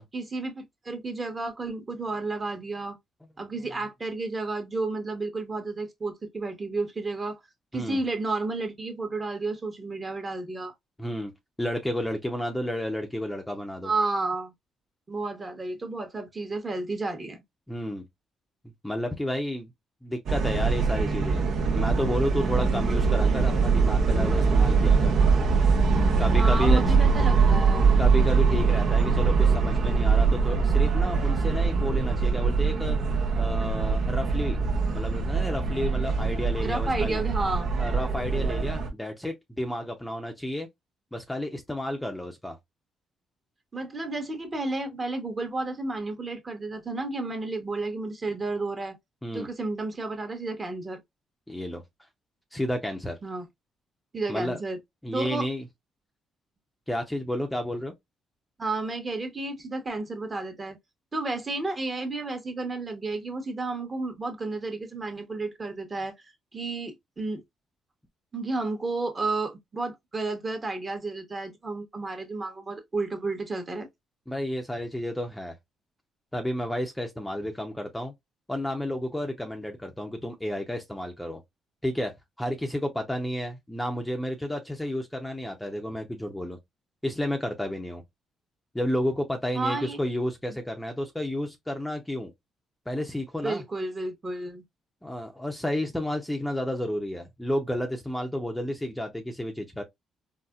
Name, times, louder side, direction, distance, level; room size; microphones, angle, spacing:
voice 1, 0.1-3.0 3.4-7.4 7.7-10.7 13.8-14.5 15.1-17.4 26.3-27.9 36.6-37.7 38.3-38.7 43.7-49.0 49.3-51.0 53.2-53.5 54.1-54.8 55.1-55.5 58.6-60.8 61.1-67.4 68.3-73.9 89.5-90.0 93.4-94.6, right 3 dB, 30° right, 1.1 m, -32 dB
voice 2, 11.0-11.3 11.6-13.9 17.7-18.0 18.8-19.7 20.0-21.4 21.8-25.1 26.2-27.0 28.0-33.0 33.4-34.6 34.9-37.2 37.8-40.7 41.1-42.6 49.2-49.5 51.5-51.8 52.5-53.2 54.3-54.6 55.0-55.6 56.9-57.9 74.3-75.5 76.3-78.1 78.5-81.4 81.8-86.6 87.0-88.0 88.7-92.3 92.9-93.6 95.0-99.8, left 1 dB, 10° left, 0.6 m, -31 dB
Subway Plarform Noise with a Number of Passing Trains, 20.3-38.9, right 4 dB, 70° right, 0.9 m, -23 dB
4.0 x 2.1 x 2.4 m
cardioid pair, 90°, 0 cm